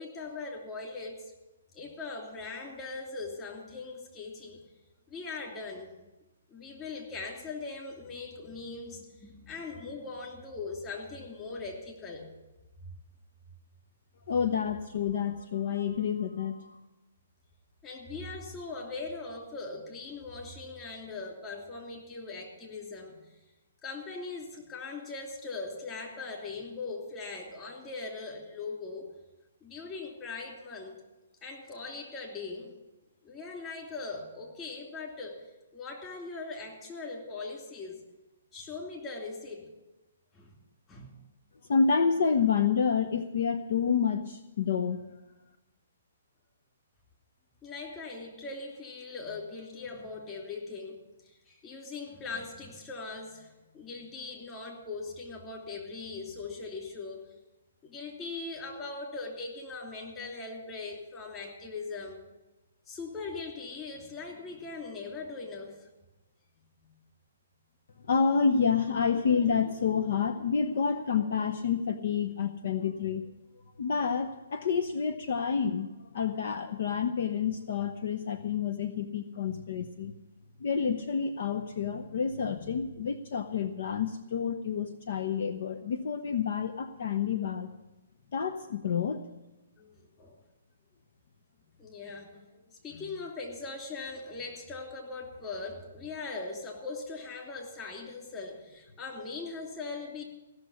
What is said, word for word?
with our wallets. If a brand does something sketchy, we are done. We will cancel them, make memes, and move on to something more ethical. Oh, that's true, that's true. I agree with that. And we are so aware of uh, greenwashing and uh, performative activism. Companies can't just uh, slap a rainbow flag on their uh, logo during Pride Month and call it a day. We are like, uh, okay, but uh, what are your actual policies? Show me the receipt. Sometimes I wonder if we are too much, though. Like, I literally feel uh, guilty about everything. Using plastic straws, guilty not posting about every social issue, guilty about uh, taking a mental health break from activism. Super guilty, it's like we can never do enough. Oh, yeah, I feel that so hard. We've got compassion fatigue at twenty-three. But at least we're trying. Our ga- grandparents thought recycling was a hippie conspiracy. We're literally out here researching which chocolate brands don't use child labor before we buy a candy bar. That's growth. Yeah. Speaking of exhaustion, let's talk about work. We are supposed to have a side hustle. Our main hustle be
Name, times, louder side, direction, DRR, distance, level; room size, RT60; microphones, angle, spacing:
voice 1, 0.0-1.3 1.7-4.6 5.1-6.0 6.5-12.3 17.8-23.4 23.8-29.1 29.6-30.9 31.4-32.7 33.2-35.4 35.7-38.0 38.5-39.7 40.3-40.5 40.9-41.2 47.6-57.3 57.8-62.2 62.9-65.9 89.8-90.4 91.8-100.2, left 3 dB, 20° left, 1 dB, 2.9 m, -40 dB
voice 2, 14.3-16.8 41.7-45.0 68.1-73.2 73.8-75.9 76.1-80.1 80.6-87.7 88.3-89.3, left 6 dB, 60° left, 10 dB, 0.7 m, -29 dB
16.5 x 6.4 x 9.6 m, 1.0 s
hypercardioid pair, 135°, 0 cm